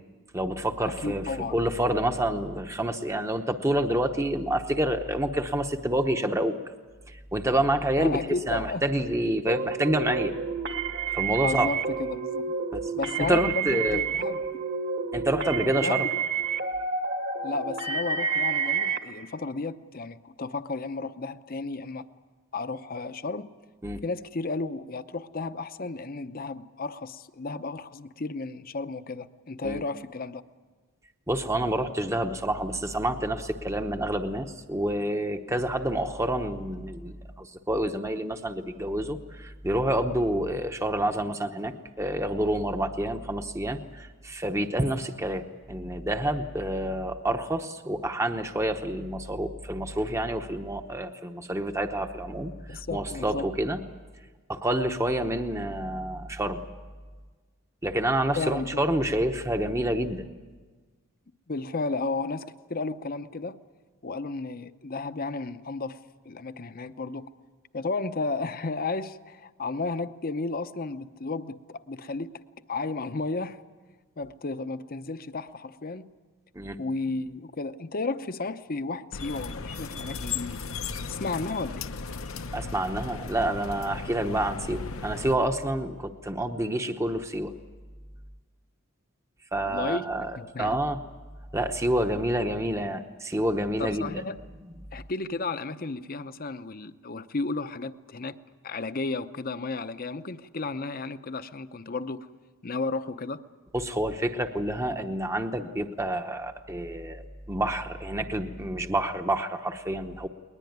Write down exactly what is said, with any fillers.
لو بتفكر في اكيد في طبعا. كل فرد مثلا خمس، يعني لو انت بطولك دلوقتي افتكر ممكن خمس ست بواقي يشبرقوك، وانت بقى معاك عيال بتحس اكيد انا طبعا. محتاج لي فاهم، محتاج جمعيه، فالموضوع صعب. بالظبط كده بالظبط. بس بس انت يعني رحت برضو كنت حابب. انت رحت قبل كده شرم؟ رحت. لا بس ناوي اروح يعني جامد الفترة ديت، يعني كنت بفكر يا اما اروح دهب تاني يا اما اروح آه، شرم. في ناس كتير قالوا يا تروح دهب احسن، لان الدهب ارخص، دهب ارخص بكتير من شرم وكده. انت ايه رأيك في الكلام ده؟ بص، هو انا ما روحتش دهب بصراحه، بس سمعت نفس الكلام من اغلب الناس وكذا حد مؤخرا من اصدقائي وزمايلي مثلا اللي بيتجوزوا بيروحوا يقضوا آه، شهر العسل مثلا هناك، آه، ياخدوا لهم اربع ايام، خمس ايام. فبيتقال نفس الكلام ان دهب آه، ارخص واحن شويه في المصروف، في المصروف يعني، وفي الم... آه، في المصاريف بتاعتها في العموم، بس مواصلات بالظبط. وكده، اقل شويه من آه، شرم. لكن انا عن نفسي رحت فعلا شرم، شايفها جميله جدا. بالفعل اه ناس كتير قالوا الكلام كده، وقالوا ان دهب يعني من انظف الاماكن هناك برضو. يعتبر انت عايش على المية هناك، جميل اصلا، بت... بت... بتخليك عايم على المية، ما, بت... ما بتنزلش تحت حرفيا. و... وكده انت ايه رايك في صحيح في واحد سيوة ورحلة الاماكن دي؟ تسمع عنها ولا ايه؟ اسمع عنها؟ لا، ده انا احكي لك بقى عن سيوه. انا سيوه اصلا كنت مقضي جيشي كله في سيوه. ف والله. اه لا، سيوه جميله جميله، يعني سيوه جميله طب جدا. صحيح، احكي لي كده على الاماكن اللي فيها مثلا، وال... وفي يقولوا حاجات هناك علاجيه وكده، ميه علاجيه، ممكن تحكي لي عنها يعني وكده، عشان كنت برضو ناوي اروح وكده. بص، هو الفكره كلها ان عندك بيبقى آه، بحر هناك، ال- مش بحر بحر حرفيا، هو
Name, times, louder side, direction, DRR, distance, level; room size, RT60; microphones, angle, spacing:
voice 1, 0.3-6.6 7.1-8.2 8.5-10.3 11.1-11.7 12.7-12.8 13.2-14.0 15.1-16.1 23.8-24.0 29.6-29.8 31.3-45.4 45.7-53.8 54.5-56.6 57.8-60.2 76.5-76.8 82.5-87.5 89.5-91.0 91.5-94.2 103.7-110.3, right 1 dB, 15° right, 6 dB, 0.9 m, -28 dB
voice 2, 0.9-1.5 8.0-8.8 11.4-12.5 13.0-14.4 15.7-16.2 17.4-22.1 22.5-23.6 24.0-30.4 52.7-53.5 58.4-58.8 61.5-63.6 64.0-67.3 67.7-72.3 72.7-73.6 74.2-76.1 76.8-80.6 81.1-81.9 89.6-90.8 93.8-94.4 94.9-98.4 98.6-102.3 102.6-103.4, left 3 dB, 45° left, 11 dB, 0.8 m, -33 dB
sound 1, 9.5-19.0, right 5 dB, 55° right, 1.9 m, -29 dB
sound 2, 79.1-85.3, left 4 dB, 75° left, 0.9 m, -36 dB
21.0 x 20.5 x 9.4 m, 1.4 s
head